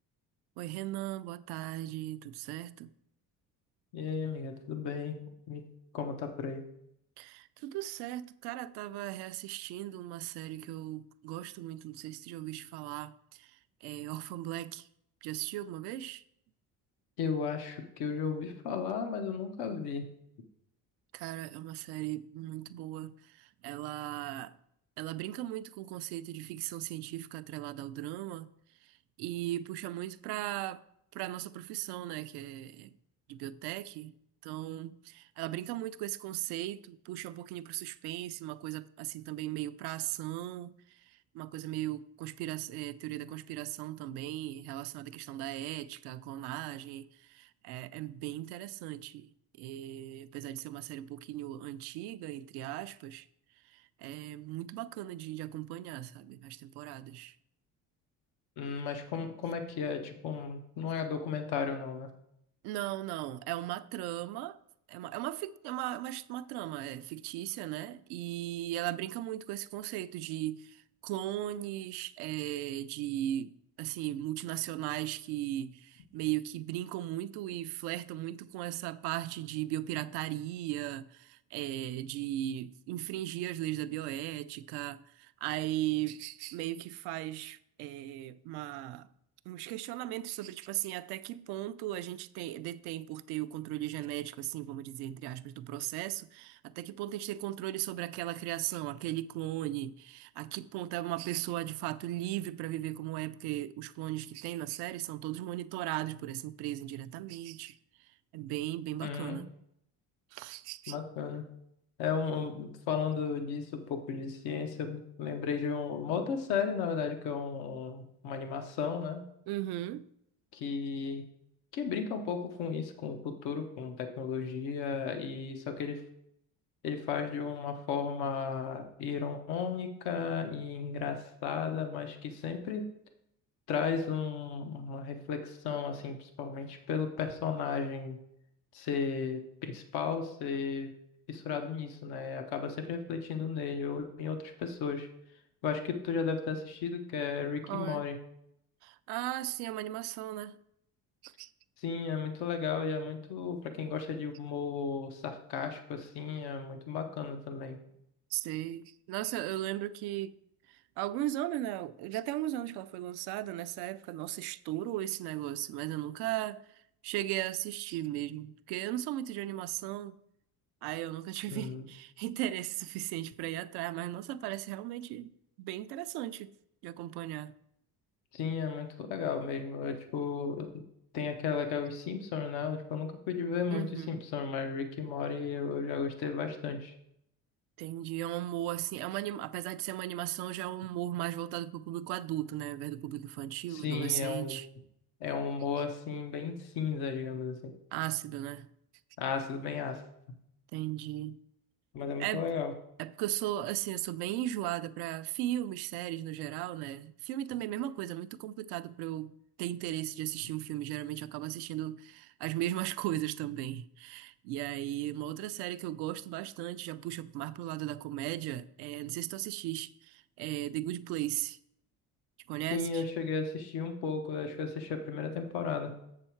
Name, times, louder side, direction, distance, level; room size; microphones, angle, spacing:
voice 1, 0.6-2.9 7.2-14.9 15.2-16.2 21.1-24.5 25.0-28.5 28.8-30.8 31.1-32.9 33.3-34.2 34.4-49.3 49.6-53.3 53.7-57.3 62.6-64.6 64.9-89.1 89.5-107.8 108.3-109.5 110.3-111.0 119.5-120.0 147.7-148.1 148.8-150.6 151.2-151.5 158.3-160.4 160.7-170.2 170.8-175.3 175.6-176.5 176.8-177.5 183.7-184.2 187.8-194.7 197.9-198.7 200.7-201.4 202.2-202.4 203.0-209.3 209.6-221.6 222.5-223.1, right 14 dB, 80° right, 0.5 m, -37 dB
voice 2, 3.9-5.2 5.5-5.6 5.9-6.6 17.2-20.0 58.6-62.1 109.0-109.4 110.9-111.5 112.0-119.2 120.5-121.2 121.7-126.0 126.8-132.9 133.7-138.2 138.7-140.9 141.3-145.1 145.6-148.2 151.8-157.8 171.5-171.9 178.3-180.7 181.1-186.9 193.7-194.6 195.2-197.7 199.2-200.0 201.9-202.7 222.7-225.9, left 6 dB, 85° left, 1.0 m, -34 dB
7.1 x 6.6 x 4.4 m
cardioid pair, 95°, 38 cm